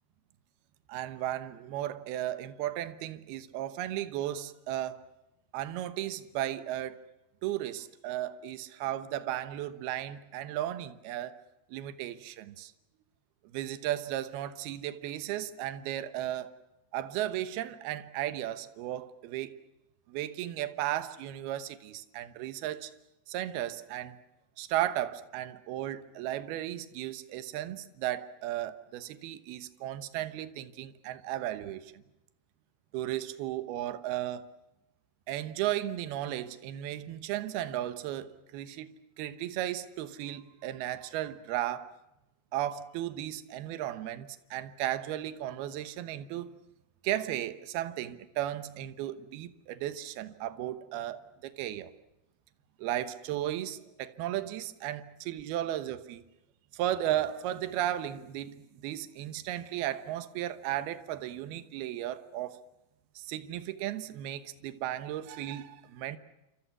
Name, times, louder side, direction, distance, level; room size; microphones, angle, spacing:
voice 1, 0.9-5.0 5.5-7.0 7.4-11.4 11.7-12.7 13.5-16.6 16.9-19.6 20.1-22.9 23.3-24.2 24.6-32.0 32.9-34.5 35.3-38.9 39.2-41.9 42.5-46.6 47.0-51.9 52.8-56.2 56.7-62.6 63.2-66.2, right 13 dB, 70° right, 2.6 m, -35 dB
28.0 x 27.0 x 6.1 m
omnidirectional pair, 5.6 m